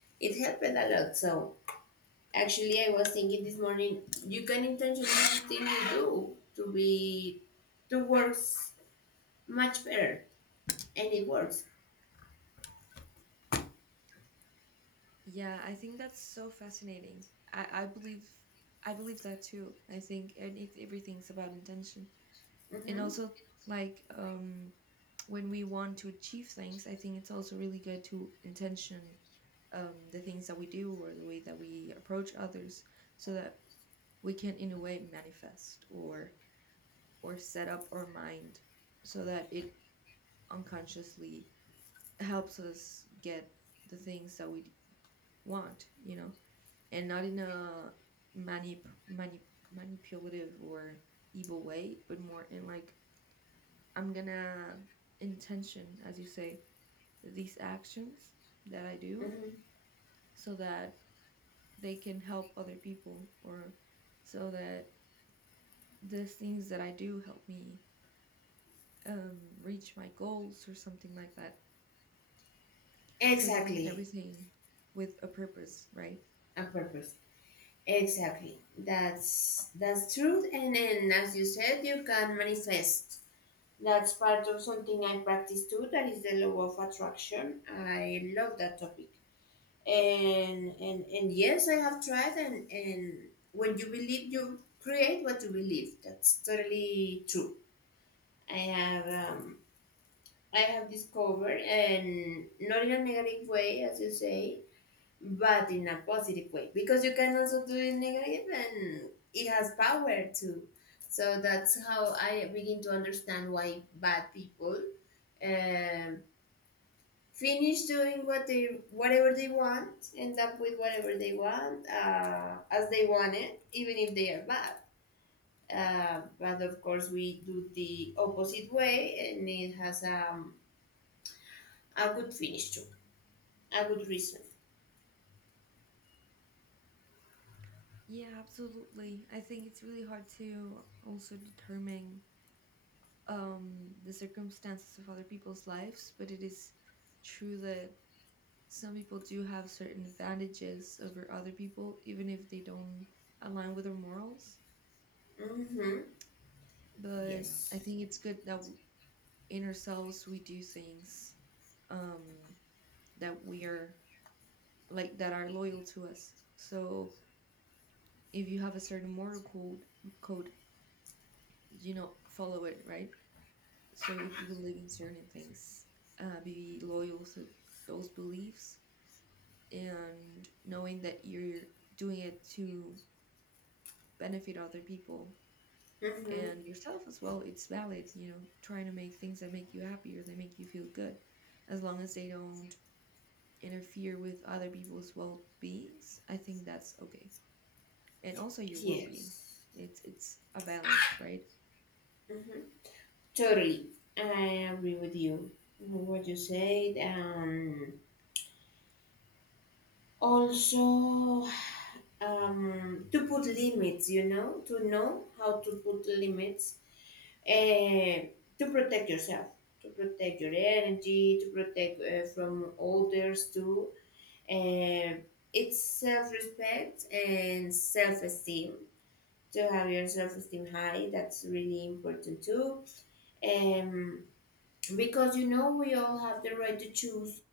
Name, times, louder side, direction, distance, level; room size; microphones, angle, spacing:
voice 1, 0.2-1.8 2.3-7.4 7.9-8.7 9.5-10.2 10.7-11.6 12.6-12.7 13.5-13.7 22.7-23.1 59.2-59.6 73.2-73.9 76.6-77.1 77.9-83.0 83.8-89.1 89.9-97.5 98.5-99.6 100.5-104.6 105.2-110.7 111.1-114.9 115.4-116.2 117.4-124.8 125.7-130.5 131.2-131.6 132.0-132.9 133.7-134.4 155.4-156.1 157.2-157.4 174.0-174.4 186.0-186.5 198.8-199.1 200.8-201.2 202.3-203.0 203.4-203.9 204.2-205.5 205.8-208.0 208.4-208.5 210.2-216.7 217.1-218.3 218.6-219.5 219.8-223.9 224.5-225.2 225.5-228.9 229.5-232.9 233.4-234.3 234.8-237.3, left 3 dB, 45° left, 0.4 m, -32 dB
voice 2, 15.2-18.4 18.8-22.1 22.9-23.3 23.7-24.7 25.3-29.2 29.7-33.5 34.2-36.3 37.2-38.6 39.0-39.7 40.5-41.4 42.2-43.4 43.9-44.6 45.5-46.3 46.9-47.9 48.3-49.4 49.7-51.0 51.3-52.8 53.9-54.9 55.2-56.6 57.2-58.3 58.6-59.4 60.4-60.9 61.8-63.7 64.3-64.9 66.0-67.8 69.0-71.5 73.4-74.5 74.9-76.2 138.1-142.2 143.3-146.7 147.2-147.9 148.7-153.1 153.4-154.6 157.0-158.8 159.5-161.3 161.9-162.6 163.2-163.9 164.9-166.3 166.6-167.1 168.3-169.9 170.2-170.5 171.7-173.1 173.9-175.8 176.2-177.5 177.9-178.8 179.7-181.6 182.0-183.0 184.2-185.3 186.3-191.2 191.7-192.7 193.6-197.3 198.2-199.3 199.7-201.4, right 3 dB, 45° right, 0.5 m, -43 dB
4.7 x 2.6 x 2.7 m
head